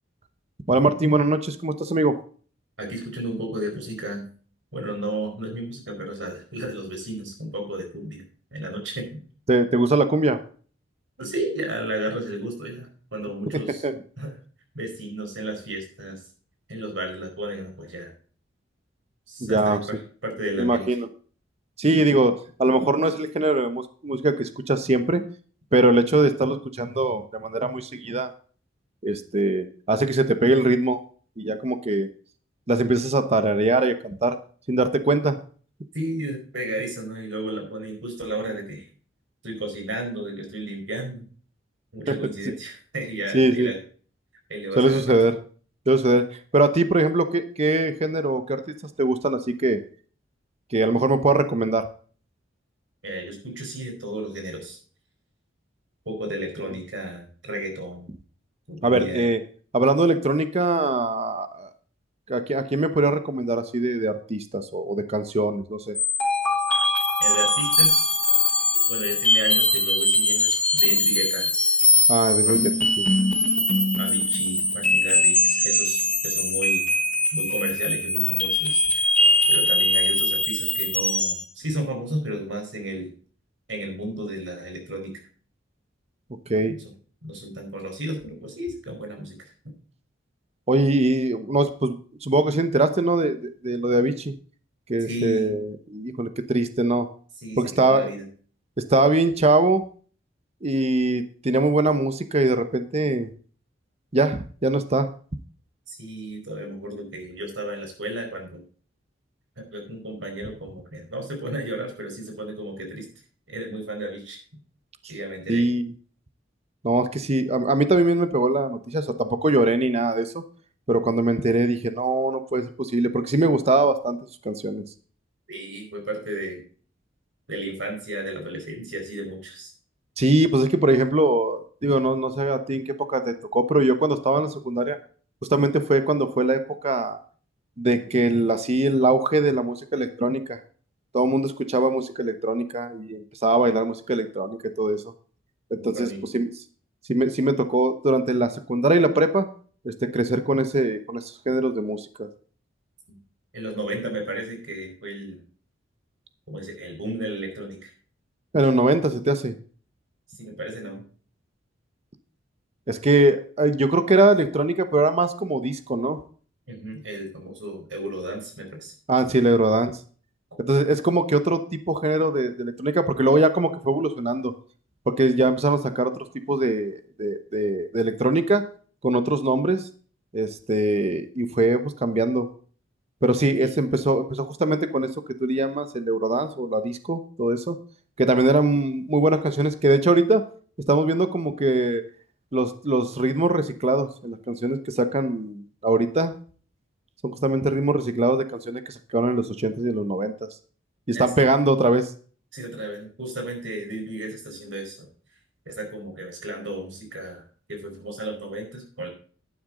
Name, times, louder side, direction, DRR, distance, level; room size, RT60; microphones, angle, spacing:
voice 1, 0.7-2.2 9.5-10.4 13.8-13.9 19.4-19.8 20.6-21.1 21.8-25.2 25.7-28.3 29.0-31.0 31.4-32.1 32.7-34.4 34.7-35.4 42.1-42.2 43.3-43.7 44.8-45.3 45.9-46.3 46.5-48.6 49.0-49.8 50.7-51.8 58.8-59.4 59.7-61.7 62.3-66.0 72.1-72.6 73.0-73.1 86.5-86.7 90.7-94.3 94.9-97.1 97.6-98.1 98.8-99.8 100.6-103.3 104.1-105.1 115.5-115.9 116.8-120.4 120.9-124.2 124.4-124.8 130.2-135.0 135.5-137.2 137.8-140.6 141.1-145.0 145.7-146.5 147.1-149.5 149.8-152.3 158.5-159.5 162.9-166.2 169.1-169.9 170.6-174.5 175.1-176.1 176.5-178.6 179.0-179.9 180.3-182.5 183.2-185.1 185.4-187.8 188.2-190.4 190.9-192.0 192.5-196.3 197.2-200.3 201.1-202.1, right 2 dB, 35° right, 11 dB, 0.9 m, -22 dB
voice 2, 2.8-4.3 4.7-8.2 8.5-9.2 11.2-13.8 14.2-14.4 14.7-16.2 16.7-18.1 19.3-20.9 35.9-38.9 39.4-41.2 41.9-43.8 44.5-45.1 53.0-54.8 56.0-58.1 58.7-59.3 67.2-68.1 68.9-71.5 72.4-72.6 74.0-76.9 77.3-79.1 79.5-83.1 83.7-85.3 86.6-86.9 87.2-89.7 95.0-95.5 97.4-98.3 105.9-108.6 109.6-113.1 113.5-114.4 115.1-115.7 125.5-126.6 127.5-129.7 145.8-146.2 153.1-153.2 153.5-155.4 156.5-157.9 160.4-161.0 166.7-168.9 183.6-183.7 201.1-201.5 202.5-205.1 205.6-209.1, right 1 dB, 80° right, 4 dB, 4.6 m, -33 dB
sound 1, 66.0-81.4, left 2 dB, 5° left, 1.2 m, -21 dB
11.5 x 9.5 x 3.8 m, 0.41 s
head